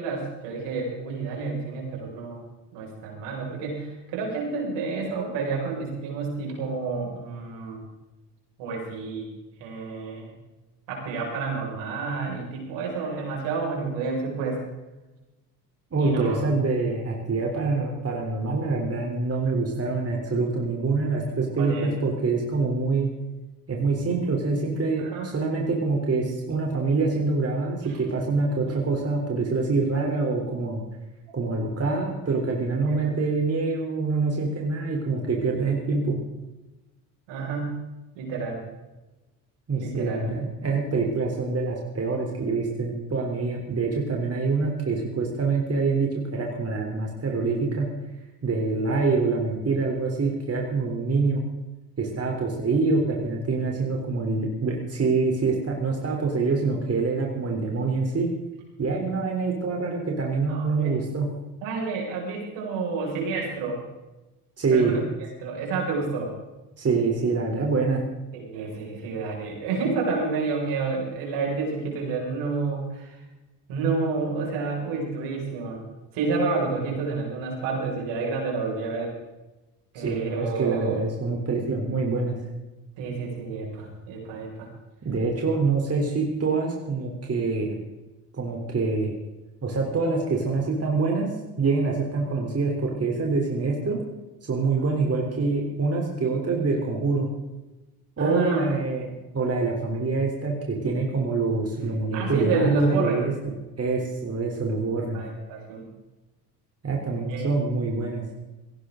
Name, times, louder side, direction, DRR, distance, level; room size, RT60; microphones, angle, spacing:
voice 1, 0.0-2.4 2.7-7.8 8.6-9.3 9.6-10.3 10.9-14.6 16.0-16.4 21.6-21.9 25.0-25.3 27.9-28.0 32.9-33.0 37.3-37.9 38.1-38.6 39.8-40.2 60.5-60.9 61.6-63.8 64.7-65.0 65.4-66.3 68.3-73.2 73.7-75.8 76.1-79.1 79.9-81.0 83.0-84.7 98.2-98.6 102.1-103.2 105.1-105.9 107.3-107.5, right 4 dB, 70° right, -1 dB, 6.1 m, -29 dB
voice 2, 15.9-23.1 23.7-30.8 31.3-36.2 39.7-47.9 48.4-51.4 52.0-58.3 58.8-61.3 64.6-65.0 66.8-68.0 79.9-82.4 85.0-87.8 88.3-89.1 89.6-94.0 94.4-97.3 98.2-105.2 106.8-108.2, right 3 dB, 30° right, 0 dB, 3.8 m, -25 dB
18.0 x 16.5 x 3.9 m, 1.0 s
hypercardioid pair, 60°, 45 cm